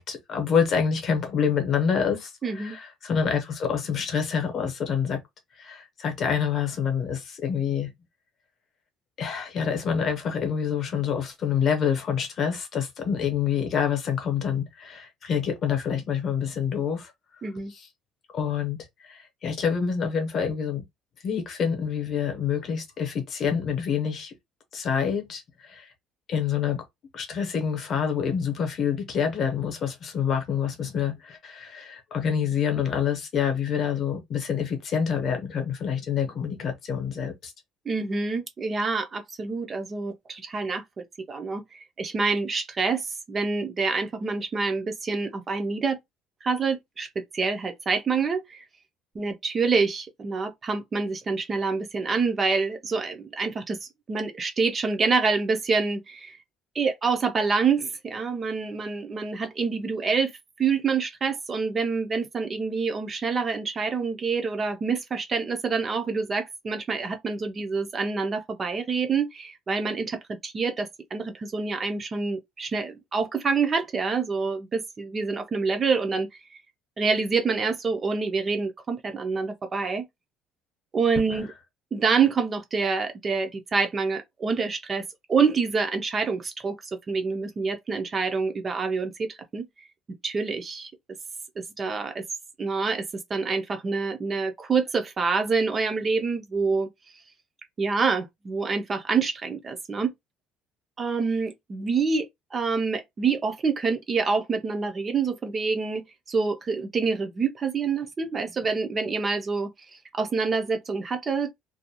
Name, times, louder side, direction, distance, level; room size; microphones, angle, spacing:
voice 1, 0.0-5.2 5.6-7.9 9.2-17.1 17.7-17.9 18.3-18.8 19.0-20.8 21.2-24.3 24.7-25.9 26.3-26.8 27.1-37.5, left 7 dB, 40° left, 0.8 m, -27 dB
voice 2, 2.4-2.8 17.4-17.7 37.9-46.0 46.4-48.6 49.2-56.4 56.7-60.3 60.6-76.4 77.0-80.1 80.9-81.5 81.9-85.0 85.3-89.7 90.2-90.9 91.6-92.2 92.6-93.0 93.3-96.9 97.8-100.1 101.0-109.7 110.1-111.5, right 4 dB, 25° right, 0.4 m, -27 dB
2.5 x 2.2 x 2.7 m
cardioid pair, 160°, 0 cm